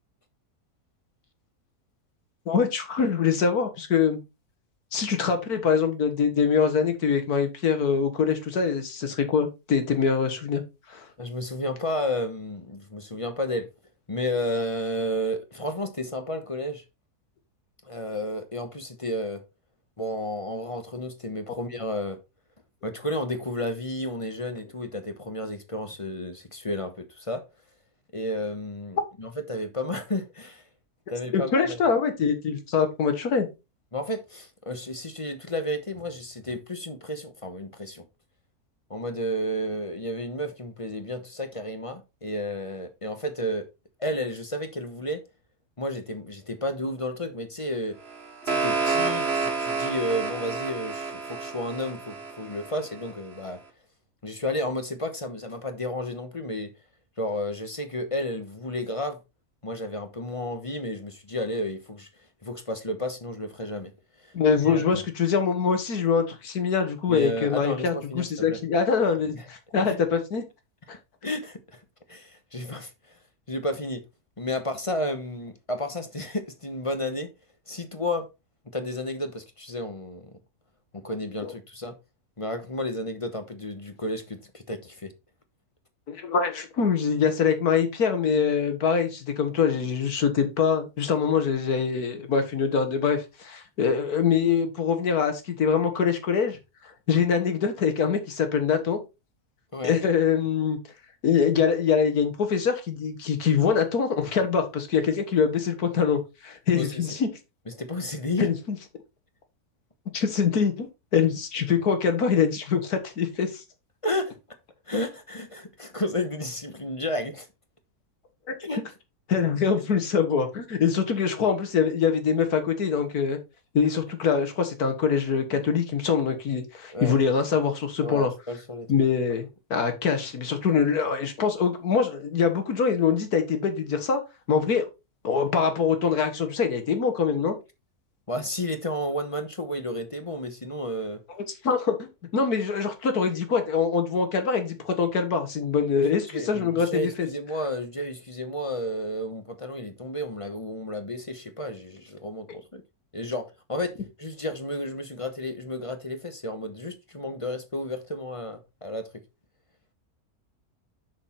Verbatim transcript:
Ouais, tu vois, je voulais savoir, parce que si tu te rappelais, par exemple, de- des, des meilleures années que tu as eues avec Marie-Pierre euh, au collège, tout ça, et ce serait quoi tes, tes meilleurs souvenirs? Je me souviens pas, euh, je me souviens pas d'elle. Mais euh, franchement, c'était sympa le collège. Euh, et en plus, c'était. Euh, bon, en, en vrai, entre nous, c'était mes premières. Euh, ouais, tu connais, on découvre la vie, on est jeune et tout, et t'as tes premières expériences euh, sexuelles, un peu tout ça. Et euh, mais en fait, t'avais pas mal. T'avais Le pas collège, mal. toi, ah ouais, t'es t'es ultra prématuré. Mais en fait, euh, je- si je te dis toute la vérité, moi, j'ai- c'était plus une pression. Enfin, une pression. En mode, euh, il y avait une meuf qui me plaisait bien, tout ça, Karima. Et, euh, et en fait, euh, elle, elle, je savais qu'elle voulait. Moi, j'étais, j'étais pas de ouf dans le truc, mais tu sais, euh, tu sais, t'es petit, tu, tu dis, euh, bon, vas-y, euh, je- faut que je sois un homme, faut, faut que je le fasse. Et donc, euh, bah, j'y suis allé en mode, c'est pas que ça, me- ça m'a pas dérangé non plus, mais genre, euh, je sais que elle, elle voulait grave. Moi, j'avais un peu moins envie, mais je me suis dit, allez, euh, il faut que je, il faut que je passe le pas, sinon je le ferai jamais. Mais je, Et, vois je vois ce euh, que tu veux dire. Moi, moi aussi, j'ai eu un truc similaire, du coup, mais avec euh, euh, attends, Marie-Pierre. laisse-moi Du coup, finir, c'est s'il te ça plaît. qui. Ah non, non, mais... Ah, t'as pas fini? J'ai pas, j'ai pas fini. Mais à part ça, euh, à part ça, c'était c'était une bonne année. Si toi, tu as des anecdotes, parce que tu sais, on, on connaît bien le truc, tout ça. Mais raconte-moi les anecdotes un peu du, du collège que, t- que tu as kiffé. Ouais, du coup, j'ai- il y a celle avec Marie-Pierre, mais euh, pareil, c'était comme toi, j'ai j'ai juste sauté le pas. Juste un moment, j'ai, j'ai- bref, une odeur de bref. Euh, mais pour revenir à ce qui était vraiment collège-collège, j'ai une anecdote avec un mec qui s'appelle Nathan. Ouais. Euh, Il y a, il y a- il y a une professeure qui, dit- qui, qui voit Nathan en calbar parce qu'il y a quelqu'un qui lui a baissé le pantalon. Et Oh, elle c'est, lui c'est- dit, Mais c'était pas au elle C D I? lui dit que c'était. Elle lui dit, tu fais quoi en calbar? Il a dit, je veux me flatter les fesses. Conseil de discipline direct. Elle a rien voulu savoir. Et surtout que je crois en plus il y avait, il y avait des meufs à côté. Donc, euh, et surtout que là, je crois que c'était un collège catholique, il me semble. Donc il, il Ouais, voulait rien savoir sur ce ouais, point-là. je parle sur les trucs. Mais à cash. Mais surtout, le- le- et je pense, au- moi, je- il y a beaucoup de gens, ils m'ont dit, t'as été bête de dire ça. Mais en vrai, euh, par rapport au temps de réaction, tout ça, il a été bon quand même, non? Bah, s'il était en one-man show, ouais, il aurait été bon, mais sinon. euh, Non, mais genre, toi, t'aurais dit quoi? On, on te voit en calbar, il te dit pourquoi t'es en calbar? C'est une bonne. euh, Je Est-ce que ça, je me dis, grattais les fesses? excusez-moi, je dis, excusez-moi, euh, mon pantalon il est tombé, on me l'a, ou on me l'a baissé, je sais pas, je, je remonte mon truc. Et genre, en fait, juste dire, je me, je me suis gratté les, je me grattais les fesses, c'est en mode juste tu manques de respect ouvertement à, à la truc.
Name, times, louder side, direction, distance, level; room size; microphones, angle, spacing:
voice 1, 2.5-4.2 4.9-10.6 10.9-11.0 31.3-33.5 64.3-70.4 70.9-71.0 81.4-81.5 86.1-96.6 97.1-99.0 99.8-100.8 101.2-107.3 108.4-108.8 110.1-110.9 111.1-113.6 118.5-118.6 119.3-123.4 123.7-128.3 128.9-134.2 134.5-134.8 135.2-137.6 141.6-147.3, left 6 dB, 75° left, 2.0 m, -24 dB
voice 2, 11.2-13.7 14.1-16.8 17.8-19.4 20.0-22.2 22.8-27.4 28.1-30.6 31.1-31.8 33.9-38.0 38.9-43.7 44.0-45.2 45.8-48.0 48.4-53.6 54.2-56.7 57.2-59.2 59.6-62.1 62.4-63.9 64.2-64.3 64.6-65.0 67.1-68.6 69.3-69.5 69.8-70.0 71.2-71.8 72.1-72.9 73.5-74.0 74.4-77.3 77.7-78.3 78.7-80.3 80.9-82.0 82.4-85.1 99.7-99.9 106.8-107.1 107.7-108.5 114.0-114.4 114.9-117.5 118.6-118.8 126.9-127.2 128.0-129.0 138.3-141.2 146.3-152.8 153.1-153.9 154.2-159.1, left 1 dB, 25° left, 0.9 m, -32 dB
sound 1, 48.1-53.1, right 4 dB, 45° right, 1.6 m, -29 dB
6.5 x 6.2 x 4.2 m
omnidirectional pair, 1.6 m